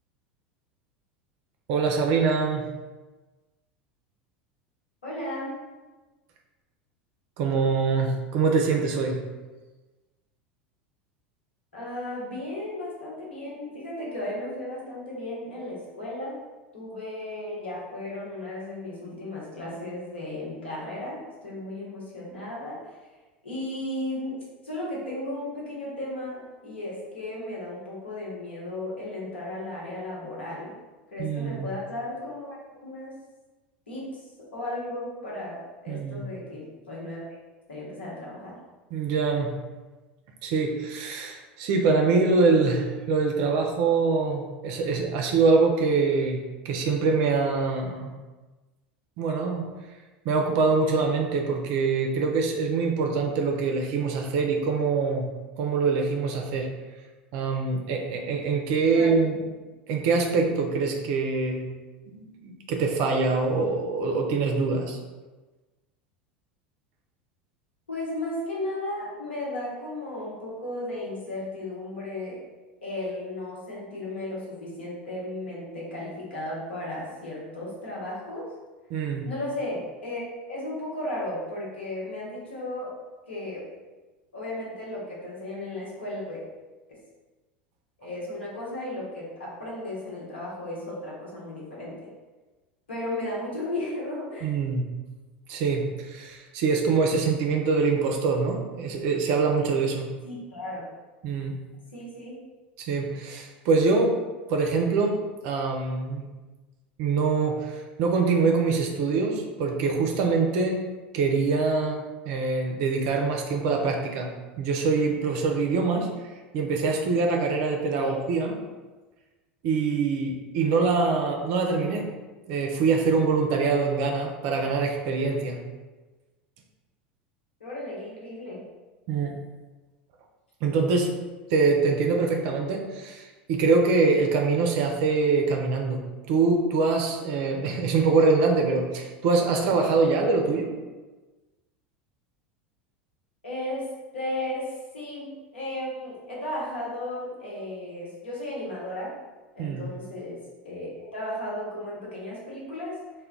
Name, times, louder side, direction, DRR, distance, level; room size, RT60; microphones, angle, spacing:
voice 1, 1.7-2.6 7.4-9.2 31.2-31.7 35.9-36.2 38.9-39.5 40.4-48.1 49.2-49.7 50.3-55.3 55.6-56.7 57.3-59.4 59.9-61.7 62.1-65.0 78.9-79.2 94.4-94.9 95.5-100.1 101.2-101.6 102.8-104.1 104.5-105.2 105.4-106.2 107.0-110.8 111.1-114.3 114.6-118.5 119.6-122.1 122.5-125.6 129.1-129.4 130.6-131.1 131.5-136.0 136.3-140.7 149.6-149.8, right 4 dB, 55° right, 2 dB, 0.4 m, -24 dB
voice 2, 5.0-5.5 11.7-16.4 16.7-23.0 23.4-30.8 31.1-33.1 33.9-34.1 34.5-35.6 35.8-37.2 37.7-38.5 58.9-59.1 67.9-72.4 72.8-78.4 79.2-82.9 83.3-83.6 84.3-86.4 88.0-92.1 92.9-94.6 100.2-100.8 101.9-102.4 118.0-118.2 127.6-128.6 143.4-143.8 144.1-149.1 149.5-150.4 150.6-152.9, left 1 dB, 85° left, -5 dB, 0.9 m, -35 dB
2.2 x 2.1 x 3.7 m, 1.2 s
hypercardioid pair, 80°, 6 cm